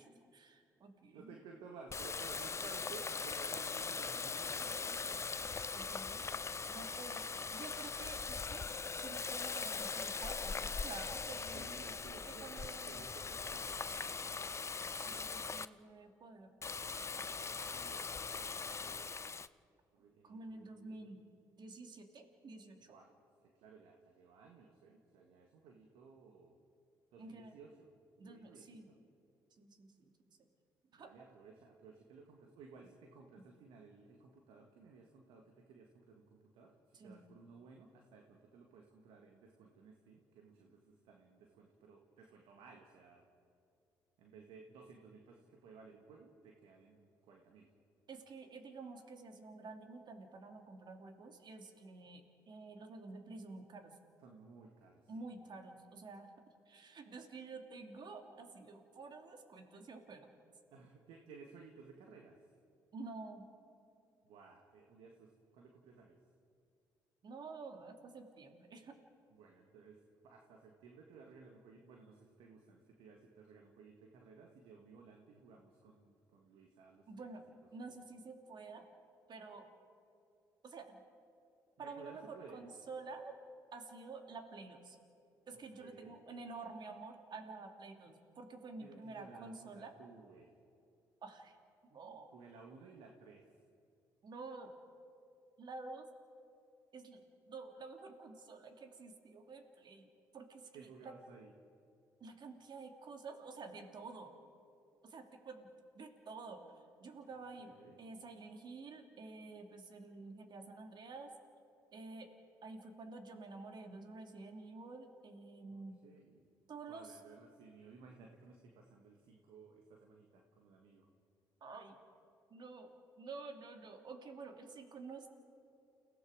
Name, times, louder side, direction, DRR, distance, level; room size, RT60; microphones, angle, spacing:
voice 1, 0.3-1.3 5.7-6.2 6.7-7.2 7.5-8.7 8.9-12.0 12.3-13.0 14.9-16.5 20.2-21.2 21.6-22.9 27.2-27.6 28.2-28.9 29.6-30.1 30.9-31.1 36.9-37.3 48.1-53.9 55.1-56.3 56.7-60.3 62.9-63.4 67.2-69.0 77.1-77.5 77.7-78.9 79.3-79.7 80.6-81.0 81.8-83.4 83.7-85.0 85.5-89.9 91.2-91.6 91.9-92.3 94.2-94.7 95.6-96.1 96.9-100.1 100.3-101.1 102.2-104.3 105.0-106.6 107.0-111.3 111.9-112.3 112.6-116.0 116.7-117.2 121.6-121.9 122.5-122.9 123.2-125.3, right 3 dB, 55° right, 4 dB, 2.8 m, -50 dB
voice 2, 1.1-5.3 11.5-14.5 17.3-19.2 19.9-21.1 22.9-23.1 23.4-26.6 27.1-27.9 28.2-29.0 30.9-43.3 44.2-47.7 54.2-55.3 60.7-62.5 64.2-66.2 69.3-77.3 81.8-82.6 85.5-86.2 88.8-90.5 92.3-93.5 100.7-101.5 107.6-108.0 115.7-116.5 116.9-121.1, right 4 dB, 75° right, 2 dB, 1.9 m, -57 dB
Water tap faucet, 1.9-15.7 16.6-19.5, left 5 dB, 30° left, 0.7 m, -41 dB
29.5 x 17.5 x 5.1 m, 2.5 s
hypercardioid pair, 55°, 9 cm